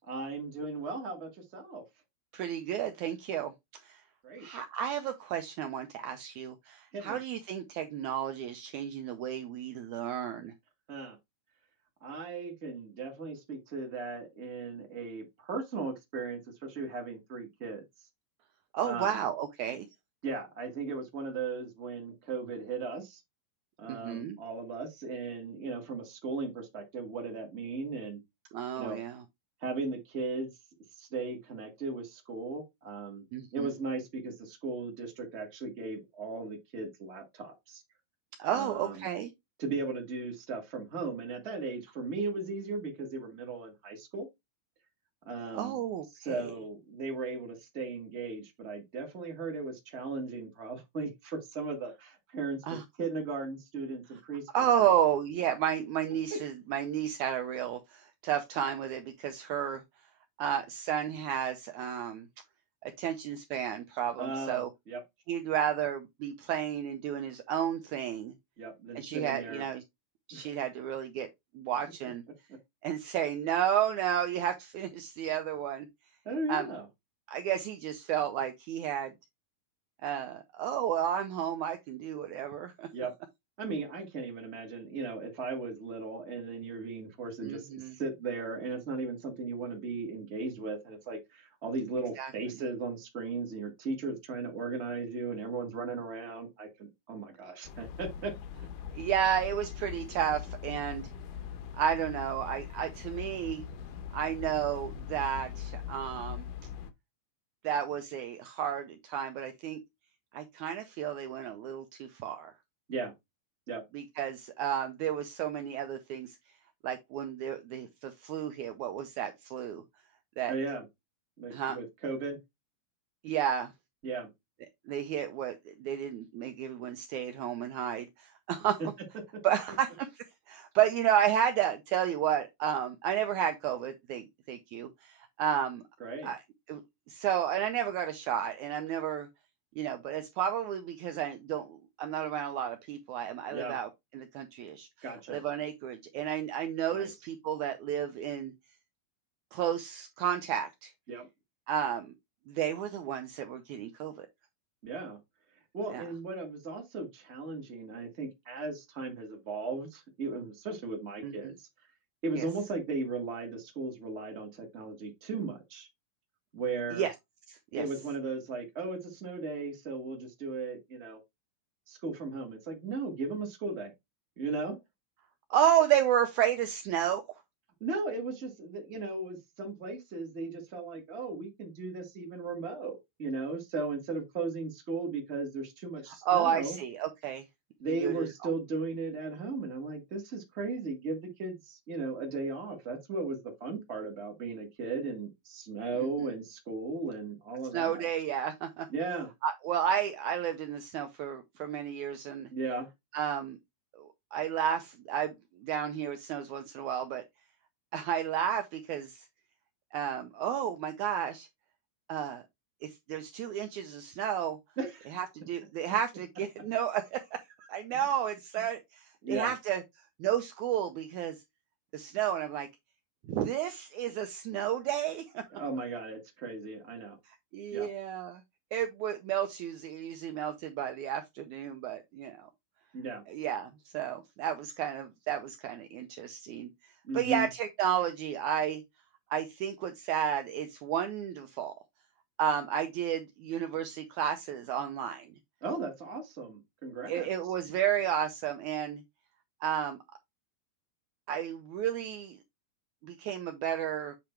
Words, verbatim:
I'm doing well. How about yourself? Pretty good, thank you. Great. Ha I have a question I want to ask you. Hit How me. do you think technology is changing the way we learn? Huh. I can definitely speak to that in a personal experience, especially having three kids. Oh, Um, wow, okay. yeah, I think it was one of those when COVID hit us, um, Mhm. all of us, and, you know, from a schooling perspective, what did that mean? And, you Oh, know, yeah. having the kids stay connected with school, um, it Mhm. was nice because the school district actually gave all the kids laptops. Oh, um, okay. to be able to do stuff from home. And at that age, for me, it was easier because they were middle and high school. Um, Oh, okay. so they were able to stay engaged. But I definitely heard it was challenging, probably for some of the parents Uh, with kindergarten students and preschool age. oh, yeah, my my niece is my niece had a real tough time with it because her, uh, son has, um, attention span problems, so Oh, yep, he'd rather be playing and doing his own thing. yep. Then And she sitting had you there. know, she'd had to really get watching and say, "No, no, you have to finish the other one." Oh Um, yeah. I guess he just felt like he had, uh, "Oh, well, I'm home, I can do whatever." Yep. I mean, I can't even imagine, you know, if I was little and then you're being forced to just Mhm. sit there and it's not even something you want to be engaged with. And it's like all these little Exactly. faces on screens and your teacher's trying to organize you and everyone's running around. I can, oh my gosh. Yeah, it was pretty tough, and I don't know, I I to me, I know that, um, that was a hard time, but I think I kinda feel they went a little too far. Yeah. Yep. Because, um, there was so many other things, like when the the the flu hit, what was that flu? Oh That yeah. Like huh? with COVID. Yeah, Yeah. th they hit what they didn't make everyone stay at home and hide. Um, but but, you know, I had to tell you what, um, I never had COVID, thank thank you. Um, Great. I uh, so and I never got a shot, and I'm never you know, but it's probably because I don't I'm not around a lot of people. I am I live Yeah. out in the country-ish. I Gotcha. live on acreage, and I I notice Nice. people that live in close contact, Yep. um, they were the ones that were getting COVID. Yeah. Well, Yeah. and what it was also challenging, I think, as time has evolved, even especially with my Mhm. kids, it was almost Yes. like they relied, the schools relied on technology too much, where Yes. it was one Yes. of those like, oh, it's a snow day, so we'll just do it, you know, school from home. It's like, no, give them a school day, you know? Oh, they were afraid of snow? No, it was just that, you know, it was some places they just felt like, oh, we can do this even remote, you know? So instead of closing school because there's too much Oh, I snow, see, okay. You can they do it were at home. still doing it at home, and I'm like, "This is crazy, give the kids, you know, a day off." That's what was the fun part about being a kid and snow Mhm. and school and A all of snow that. day, yeah. Yeah, Uh, well, I I lived in the snow for for many years, and, yeah, um, I laugh I down here, it snows once in a while, but I laugh because, um, "Oh my gosh, uh, it's there's two inches of snow. They have to do they have to get" no I know, it's so they yeah, have to no school because the snow, and I'm like, "This is a snow day?" oh my god, it's crazy, I know. Yeah, Yeah. It would melts usually it usually melted by the afternoon, but, you know, yeah, yeah, so that was kind of that was kinda interesting. But, yeah, mhm, technology, I I think what's sad, it's wonderful. Um, I did university classes online. oh, that's awesome, It it congrats. was very awesome, and, um, I really became a better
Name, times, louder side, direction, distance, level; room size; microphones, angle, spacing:
voice 1, 0.1-1.8 4.2-4.5 6.9-7.2 10.9-11.2 12.0-17.8 18.8-19.2 20.2-23.2 23.8-28.2 28.7-29.0 29.6-30.5 30.9-33.2 33.5-37.8 38.5-39.1 39.6-44.3 45.2-45.8 46.1-54.9 56.3-56.4 64.2-65.0 68.6-69.6 70.3-70.6 76.2-76.9 82.9-83.1 83.6-98.3 112.9-113.1 113.7-113.8 120.5-120.9 121.4-122.4 124.0-124.3 136.0-136.3 143.5-143.8 145.0-145.4 146.9-147.1 151.1-151.3 154.8-155.2 155.7-161.5 162.2-165.9 166.5-167.1 167.7-171.2 171.9-173.9 174.4-174.8 177.8-186.8 187.8-198.1 198.9-199.3 202.5-202.9 214.8-215.1 219.2-219.5 225.5-227.2 227.7-227.9 232.9-233.2 237.0-237.5 245.6-247.3, right 4 dB, 30° right, 1.3 m, -37 dB
voice 2, 2.3-3.5 3.8-4.0 4.4-10.5 18.7-19.9 23.9-24.4 28.5-29.2 33.3-33.7 38.4-39.3 45.5-46.4 52.7-52.8 54.5-59.8 60.4-62.3 62.8-64.7 65.3-68.3 69.0-69.8 70.3-71.3 71.5-72.2 72.8-75.9 76.5-76.7 77.3-79.1 80.0-82.9 87.4-87.9 92.2-92.3 99.0-101.0 101.7-103.6 104.1-106.5 107.6-109.8 110.3-112.5 113.9-116.4 116.8-119.8 120.4-120.6 121.5-121.8 123.2-123.7 124.9-128.8 129.4-135.8 136.2-136.4 136.7-136.8 137.1-139.3 139.8-144.9 145.3-148.5 149.5-150.9 151.7-152.1 152.5-154.3 155.9-156.0 161.2-161.5 162.4-162.5 166.9-167.1 167.5-167.8 175.5-177.2 186.2-187.4 187.9-188.5 196.0-196.3 197.7-198.9 199.4-202.5 203.1-203.6 203.9-207.2 207.9-209.3 209.9-211.5 212.1-212.4 212.8-214.6 215.1-219.8 220.2-221.4 221.9-222.7 223.3-225.6 227.5-228.4 228.7-232.5 233.3-236.7 237.1-238.8 239.3-241.7 242.4-245.3 247.1-249.0 249.6-250.0 251.3-252.4 253.0-254.2, right 10 dB, 80° right, 1.8 m, -32 dB
sound 1, 97.6-106.9, left 8 dB, 80° left, 2.3 m, -41 dB
8.6 x 2.9 x 4.5 m
omnidirectional pair, 3.9 m